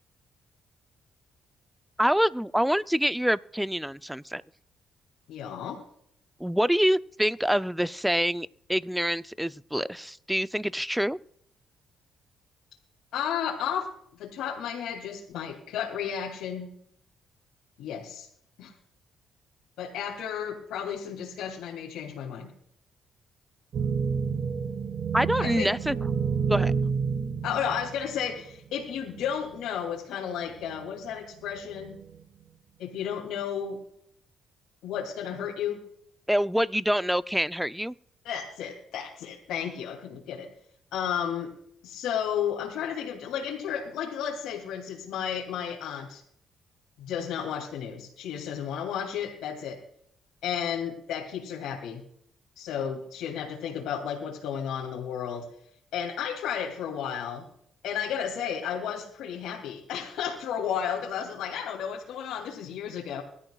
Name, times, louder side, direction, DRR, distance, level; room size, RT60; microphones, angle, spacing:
voice 1, 2.0-4.4 6.4-11.2 25.1-26.0 26.5-26.7 36.3-37.9, equal, 5° right, 15 dB, 0.5 m, -26 dB
voice 2, 5.3-5.8 13.1-16.7 17.8-18.3 18.6-18.7 19.8-22.5 25.4-25.7 27.4-32.0 32.8-33.8 34.8-35.8 38.2-40.5 40.9-41.5 41.8-46.2 47.0-49.8 50.4-52.0 52.6-55.5 55.9-57.5 57.8-63.2, left 8 dB, 85° left, -2 dB, 2.8 m, -33 dB
sound 1, 23.7-28.5 29.2-29.3 30.5-31.1 31.7-32.2, right 6 dB, 65° right, 1.5 m, -29 dB
23.5 x 13.0 x 2.4 m, 0.68 s
cardioid pair, 90°, 0 cm